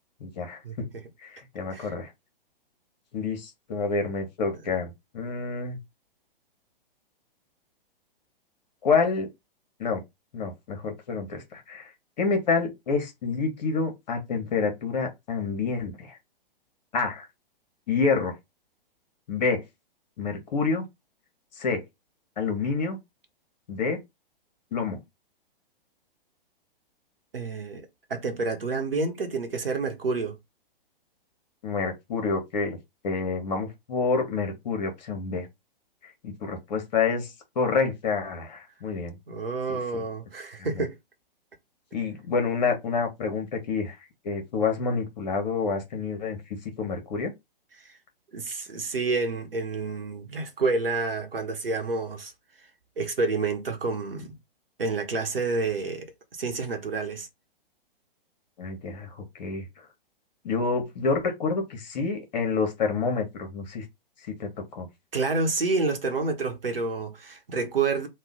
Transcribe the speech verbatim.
Ya, ya me acordé. Listo, a ver, me toca. Mm, ¿cuál? No, no, mejor te pregunto esta. ¿Qué metal es líquido a temperatura ambiente? A, hierro. B, mercurio. C, aluminio. D, plomo. Eh, a temperatura ambiente tiene que ser mercurio. Mercurio, ok. Eh, vamos por mercurio, opción B. Y tu respuesta es correcta. Muy bien. Sí, sí. Oh. Ujú. Y bueno, una, una pregunta aquí. eh, ¿tú has manipulado o has tenido en físico mercurio? S- Sí, en, en la escuela, cuando hacíamos experimentos con, en la clase de ciencias naturales. Ah, ya, ok. Yo, yo recuerdo que sí en los termómetros, no sé si te tocó. Claro, sí, en los termómetros, pero recuerdo,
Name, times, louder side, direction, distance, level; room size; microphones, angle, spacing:
voice 1, 0.2-0.9 1.2-2.1 3.1-5.8 8.8-9.3 9.8-10.0 10.3-11.9 12.2-16.2 16.9-17.3 17.9-18.4 19.3-19.6 20.2-20.8 21.5-21.9 22.4-23.0 23.7-24.0 24.7-25.0 31.6-32.8 33.0-35.5 36.0-39.2 39.7-40.0 40.6-40.9 41.9-44.0 44.2-47.3 58.6-59.9 60.4-63.8 64.3-64.5 64.7-64.9, left 4 dB, 50° left, 1.2 m, -28 dB
voice 2, 27.3-30.4 39.3-40.9 47.8-47.9 48.3-52.3 53.0-54.3 54.8-56.1 56.4-57.3 65.1-68.1, right 3 dB, 75° right, 1.1 m, -29 dB
3.1 x 2.4 x 3.8 m
figure-of-eight pair, 115°, 29 cm